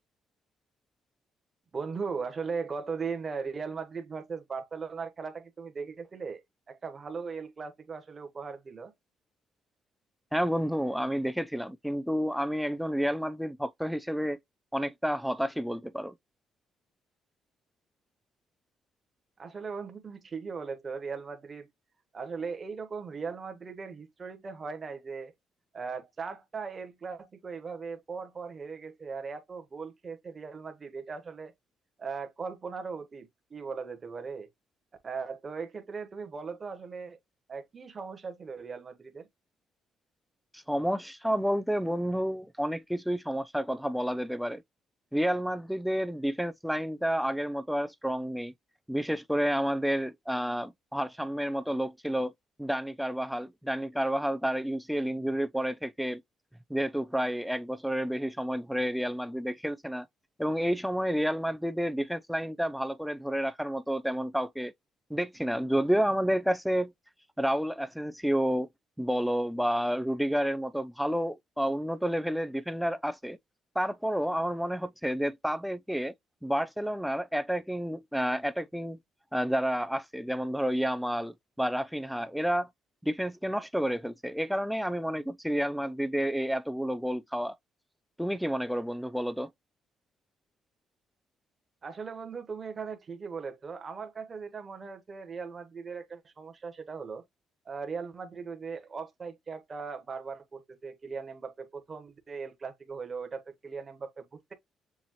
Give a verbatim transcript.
বন্ধু, আসলে গতদিন রিয়াল মাদ্রিদ ভার্সেস বার্সেলোনার খেলাটা কি তুমি দেখেছিলে? একটা ভালো এল ক্লাসিকো আসলে উপহার দিল। হ্যাঁ বন্ধু, আমি দেখেছিলাম, কিন্তু আমি একজন রিয়াল মাদ্রিদ ভক্ত হিসেবে অনেকটা হতাশই বলতে পারো। আসলে বন্ধু, তুমি ঠিকই বলেছো। রিয়াল মাদ্রিদ আসলে এইরকম রিয়াল মাদ্রিদের হিস্টোরিতে হয় নাই যে আহ, চারটা এল ক্লাসিকো এইভাবে পর পর হেরে গেছে আর এত গোল খেয়েছে রিয়াল মাদ্রিদ। এটা আসলে আহ কল্পনারও অতীত, কি বলা যেতে পারে। আহ তো এক্ষেত্রে তুমি বলো তো আসলে আহ, কি সমস্যা ছিল রিয়াল মাদ্রিদের? সমস্যা বলতে বন্ধু, অনেক কিছুই সমস্যার কথা বলা যেতে পারে। রিয়াল মাদ্রিদের ডিফেন্স লাইনটা আগের মতো আর স্ট্রং নেই। বিশেষ করে আমাদের আহ ভারসাম্যের মতো লোক ছিল ডানি কারবাহাল। ডানি কারবাহাল তার ইউসিএল ইনজুরির পরে থেকে যেহেতু প্রায় এক বছরের বেশি সময় ধরে রিয়াল মাদ্রিদে খেলছে না, এবং এই সময় রিয়াল মাদ্রিদের ডিফেন্স লাইনটা ভালো করে ধরে রাখার মতো তেমন কাউকে দেখছি না। যদিও আমাদের কাছে রাউল অ্যাসেনসিও বলো বা রুডিগারের মতো ভালো আহ, উন্নত লেভেলের ডিফেন্ডার আছে, তারপরও আমার মনে হচ্ছে যে তাদেরকে বার্সেলোনার অ্যাটাকিং অ্যাটাকিং যারা আছে, যেমন ধরো ইয়ামাল বা রাফিনহা, এরা ডিফেন্সকে নষ্ট করে ফেলছে। এ কারণে আমি মনে করছি রিয়াল মাদ্রিদের এই এতগুলো গোল খাওয়া। তুমি কি মনে করো বন্ধু, বলো তো? আসলে বন্ধু, তুমি এখানে ঠিকই বলেছো। আমার কাছে যেটা মনে হচ্ছে রিয়াল মাদ্রিদের একটা সমস্যা, সেটা হলো আহ, রিয়াল মাদ্রিদ ওই যে অফসাইড ট্র্যাপটা বারবার করতেছে। কিলিয়ান এমবাপ্পে প্রথম যে এল ক্লাসিকো হইলো ওটা তো কিলিয়ান এমবাপ্পে বুঝতে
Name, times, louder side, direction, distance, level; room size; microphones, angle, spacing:
voice 1, 1.7-6.4 6.7-8.9 19.4-21.7 22.1-25.3 25.7-31.5 32.0-34.5 35.0-37.2 37.5-39.3 91.8-97.2 97.6-104.5, right 5 dB, 40° right, 1.3 m, -38 dB
voice 2, 10.3-14.4 14.7-16.1 40.5-44.6 45.1-48.5 48.9-52.3 52.6-56.2 56.7-60.1 60.4-64.7 65.1-66.9 67.4-68.7 69.0-73.4 73.8-76.1 76.4-79.0 79.3-82.7 83.0-87.6 88.2-89.5, equal, ahead, 0.5 m, -30 dB
7.1 x 2.4 x 3.0 m
cardioid pair, 90°, 0 cm